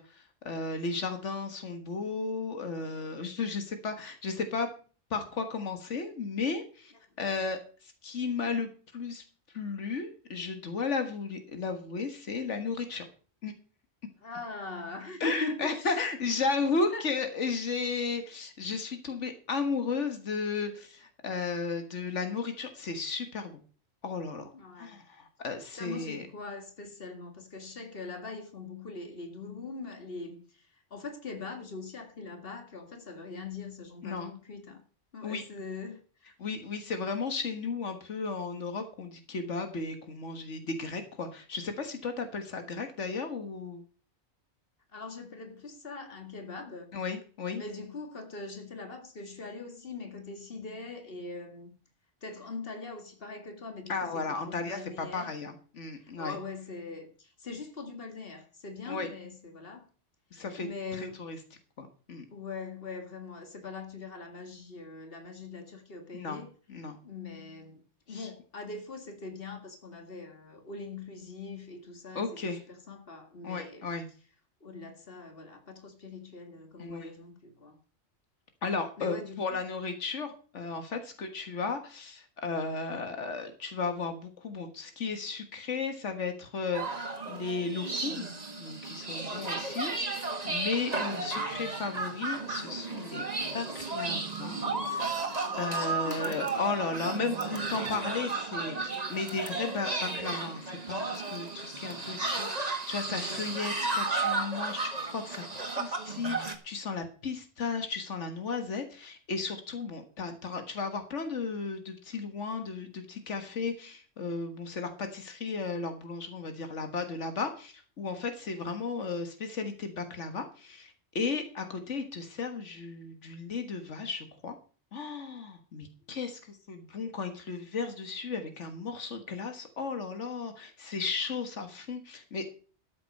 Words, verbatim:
heu, les jardins sont beaux, heu, je je sais pas je sais pas par quoi commencer, mais heu, ce qui m'a le plus plu, je dois l'avouer l'avouer, c'est la nourriture. Ah! J'avoue que j'ai je suis tombée amoureuse de, heu, de la nourriture. C'est super bon. Oh là là, Ouais. heu, T'as mangé c'est quoi spécialement? Parce que je sais que là-bas, ils font beaucoup les, les douloum, les... En fait, kebab, j'ai aussi appris là-bas qu'en fait, ça veut rien dire, ce genre de la non, viande cuite, hein. Ouais, oui. c'est... Oui, oui, c'est vraiment chez nous, un peu en Europe, qu'on dit kebab et qu'on mange des, des grecs, quoi. Je sais pas si toi, t'appelles ça grec d'ailleurs ou... Alors, j'appelais plus ça un kebab. Oui, oui. Mais du coup, quand euh, j'étais là-bas, parce que je suis allée aussi, mais côté Sidé et euh, peut-être Antalya aussi, pareil que toi, mais du coup, Ah, c'était voilà, pour du Antalya, c'est pas balnéaire. pareil, hein. Mm, ouais, Oh ouais, c'est c'est juste pour du balnéaire. C'est bien, oui, mais c'est voilà. ça fait très Mais touristique, quoi. Mm. ouais, ouais, vraiment. C'est pas là que tu verras la magie, euh, la magie de la Turquie Non, opérée. non. Mais bon, à défaut, c'était bien parce qu'on avait euh, all inclusif et tout ça, et Ok, c'était super sympa. ouais, Mais ouais, au-delà de ça, euh, voilà, pas trop spirituel euh, comme oui. voyage non plus, quoi. Alors, Mais euh, ouais, du pour la coup, nourriture, euh, en fait, ce que tu as, euh, tu vas avoir beaucoup, bon, tout ce qui est sucré, ça va être euh, les locums, donc qui sont bons aussi, mais mon sucré favori, ce sont les baklava. Euh, oh là là, même t'en parler, c'est, mais des vrais ba- baklava, hein, c'est pas tout ce que, tout ce qui est un peu sucre. Tu vois, ça feuillette, quand tu manges, tu crois que ça croustille, tu sens la pistache, tu sens la noisette, et surtout, bon, t'as- t'as- tu vas avoir plein de, de petits loins, de, de petits cafés, euh, bon, c'est leur pâtisserie, euh, leur boulangerie, on va dire là-bas, de là-bas, où en fait, c'est vraiment euh, spécialité baklava. Et à côté, ils te servent du, du lait de vache, je crois. Oh, mais qu'est-ce que c'est bon quand ils te le versent dessus avec un morceau de glace. Oh là là, c'est chaud, ça fond. Mais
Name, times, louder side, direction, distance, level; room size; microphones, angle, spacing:
voice 1, 0.0-4.7 5.1-6.9 7.2-9.2 9.5-13.1 13.4-13.5 15.2-23.6 24.0-24.5 24.8-26.3 34.0-34.3 35.2-35.4 36.4-43.8 46.9-47.6 53.9-56.4 58.9-59.1 60.3-60.7 61.0-61.4 61.8-62.3 66.1-66.4 66.7-67.0 68.1-68.3 72.2-72.6 73.4-74.1 76.8-77.1 78.6-88.3 88.6-93.2 93.5-94.6 94.9-105.4 105.8-124.5 124.9-132.5, left 4 dB, 90° left, 1.8 m, -34 dB
voice 2, 14.2-16.0 16.9-17.1 24.5-25.0 25.8-34.8 35.1-36.4 44.9-46.9 47.5-51.7 52.2-55.3 56.0-59.9 60.6-61.2 62.3-66.5 67.0-73.9 74.6-77.8 79.0-79.6 95.4-96.3, left 3 dB, 55° left, 2.2 m, -42 dB
sound 1, 86.7-106.6, right 3 dB, 35° right, 1.7 m, -34 dB
13.5 x 7.6 x 5.3 m
omnidirectional pair, 1.2 m